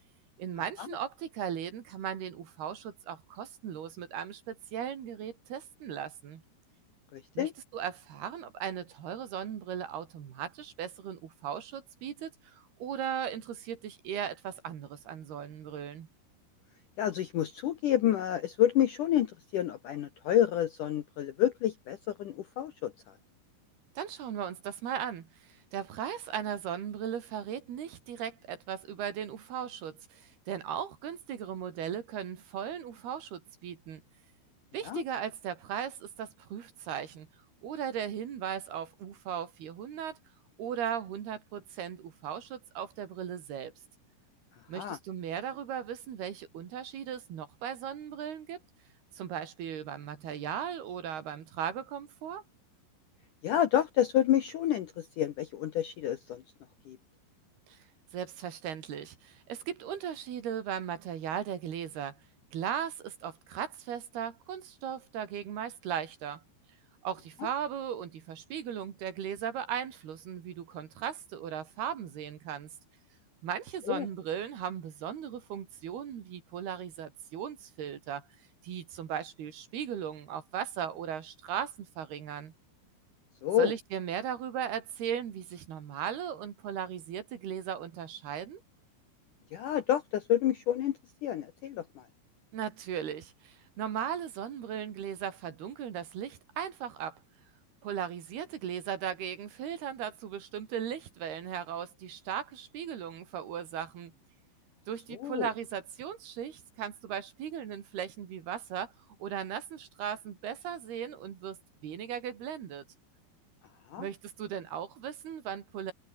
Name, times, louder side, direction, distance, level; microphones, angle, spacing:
voice 1, 0.4-6.4 7.4-16.1 24.0-34.0 34.7-37.3 37.6-40.2 40.6-43.7 44.7-48.6 49.1-52.4 57.7-57.8 58.1-62.2 62.5-66.4 67.0-72.7 73.4-78.3 78.6-82.5 83.6-88.6 92.5-97.2 97.8-104.1 104.9-108.9 109.2-112.9 114.0-115.9, right 9 dB, 65° right, 4.2 m, -37 dB
voice 2, 7.1-7.5 17.0-23.1 34.9-35.0 44.7-45.0 53.4-56.4 56.9-57.0 73.9-74.1 83.4-83.7 89.5-92.1 105.2-105.5 113.9-114.1, left 11 dB, 70° left, 2.0 m, -29 dB
omnidirectional pair, 5.3 m